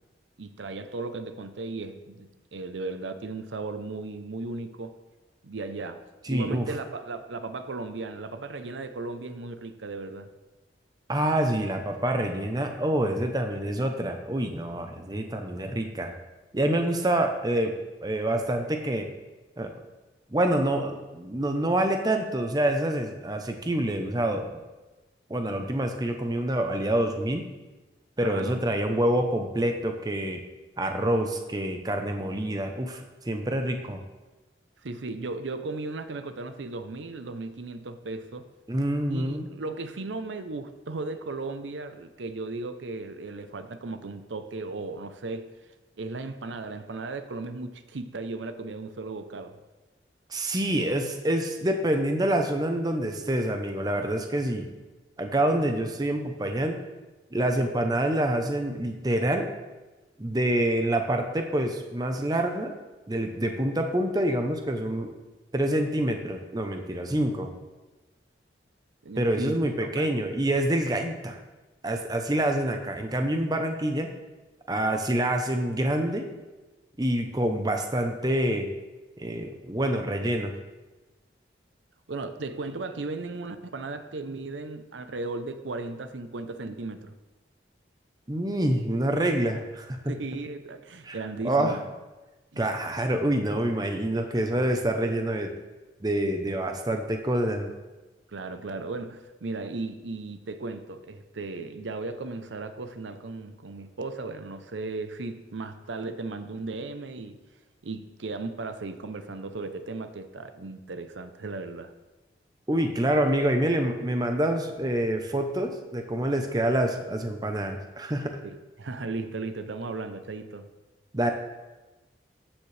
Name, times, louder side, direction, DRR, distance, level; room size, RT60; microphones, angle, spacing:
voice 1, 0.4-4.9 5.4-6.0 6.3-10.3 28.2-28.6 34.8-38.5 39.1-45.5 46.0-49.6 69.0-69.6 69.9-70.2 82.1-87.1 90.1-91.8 98.3-107.4 107.8-111.9 118.4-120.7, right 3 dB, 85° right, 9 dB, 0.7 m, -36 dB
voice 2, 6.2-6.7 11.1-16.1 16.5-17.7 18.0-19.1 19.6-19.7 20.3-24.5 25.3-27.5 28.2-30.4 30.8-34.0 38.7-39.5 50.3-54.7 55.2-56.8 57.3-59.5 60.2-62.7 63.1-65.1 65.5-67.5 69.2-71.4 71.8-74.1 74.7-76.3 77.0-78.7 79.2-80.5 88.3-90.1 91.0-91.2 91.4-91.8 92.6-95.5 96.0-97.7 112.7-118.4 121.1-121.3, right 1 dB, 20° right, 5 dB, 0.7 m, -26 dB
13.5 x 7.2 x 3.3 m, 1.2 s
head